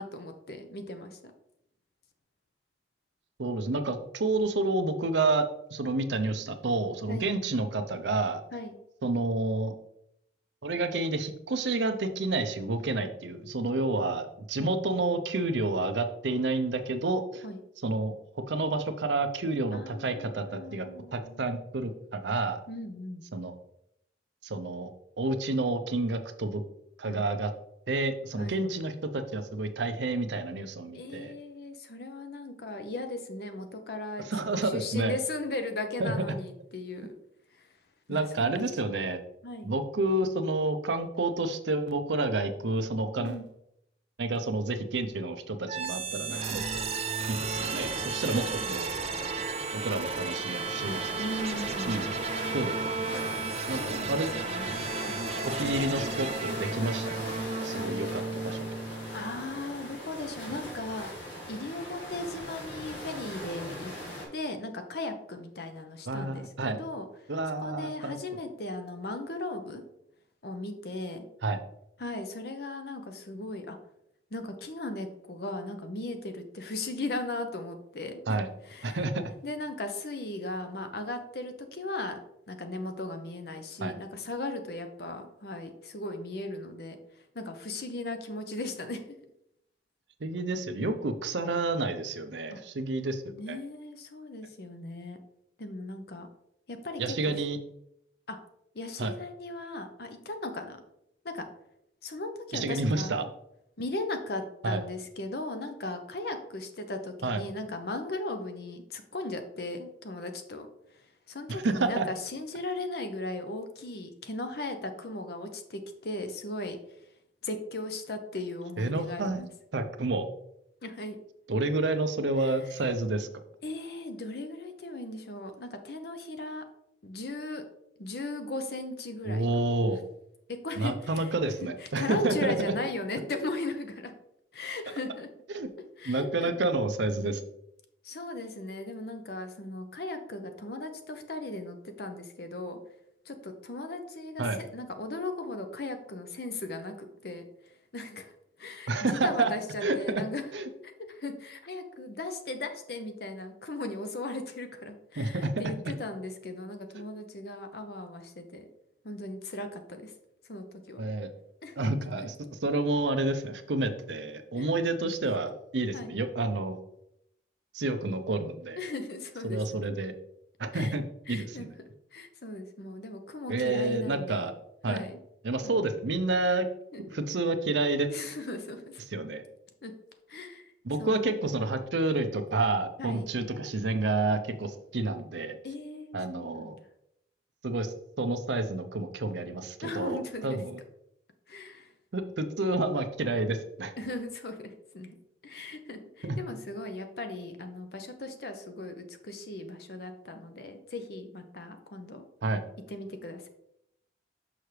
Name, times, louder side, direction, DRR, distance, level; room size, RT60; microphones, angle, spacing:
voice 1, 0.0-1.3 7.1-7.3 8.5-8.8 14.6-14.7 17.4-17.6 19.7-21.4 22.7-23.3 27.0-27.2 28.4-28.6 30.9-34.2 34.5-37.1 38.1-38.7 39.4-39.7 43.1-43.4 48.0-48.9 51.2-52.0 53.7-54.2 54.4-55.2 59.1-61.1 61.5-63.9 64.3-67.0 67.6-69.8 70.4-71.2 72.0-73.8 74.3-78.4 78.7-79.0 79.4-82.2 82.5-87.0 87.3-89.0 92.5-92.6 93.3-95.2 95.6-96.3 96.7-97.4 98.3-98.4 98.7-100.8 101.2-101.5 102.0-103.2 103.8-110.7 111.3-116.8 117.4-119.5 120.8-121.2 123.6-126.6 127.0-127.6 128.0-129.7 130.5-131.3 131.8-134.1 134.5-135.3 136.0-136.5 138.0-142.8 143.3-147.4 147.9-148.3 148.6-150.5 150.8-158.7 159.0-160.1 160.5-161.0 161.6-161.8 162.2-162.3 164.6-164.7 165.9-166.1 168.8-169.8 170.7-170.9 171.3-171.7 172.1-174.5 174.9-175.2 176.9-177.0 178.1-179.0 179.8-179.9 180.3-180.6 181.0-181.3 183.0-183.3 185.6-186.8 189.8-190.6 191.5-191.9 194.0-195.2 195.4-202.3 202.9-203.5, left 2 dB, 60° left, 7 dB, 0.8 m, -37 dB
voice 2, 3.4-5.4 5.7-8.4 9.0-9.7 10.6-17.4 17.8-18.1 18.5-20.9 21.1-22.6 23.3-23.6 24.4-24.9 25.2-26.6 27.0-27.5 27.9-31.4 34.2-35.1 36.0-36.1 38.1-39.2 39.6-43.4 44.2-46.8 47.3-48.9 49.7-51.0 51.9-52.1 52.5-52.8 53.0-53.3 53.7-54.3 55.4-57.3 57.6-58.7 66.1-66.8 67.3-68.2 71.4-71.6 78.3-78.5 78.8-79.3 83.8-83.9 90.2-93.6 97.0-97.6 99.0-99.1 102.5-103.2 104.6-104.8 107.2-107.4 111.5-112.1 118.8-119.4 119.7-120.3 121.5-123.3 129.3-130.0 130.8-132.7 135.5-135.7 136.0-137.4 144.4-144.6 148.9-149.5 149.8-150.2 150.5-150.7 155.2-155.7 156.9-157.0 161.0-161.3 161.8-166.8 167.7-168.8 169.4-170.1 170.6-171.7 173.5-174.5 174.8-175.0 175.4-176.7 177.1-178.1 179.1-179.4 180.8-185.6 186.1-186.7 187.6-190.8 192.1-193.9 196.2-196.4 202.4-202.6, right 2 dB, 85° right, 9 dB, 0.7 m, -29 dB
sound 1, 45.7-59.6, right 4 dB, 35° right, 0.5 m, -34 dB
sound 2, 46.3-64.3, equal, 85° left, 2.7 m, -40 dB
6.2 x 5.7 x 3.3 m, 0.78 s
head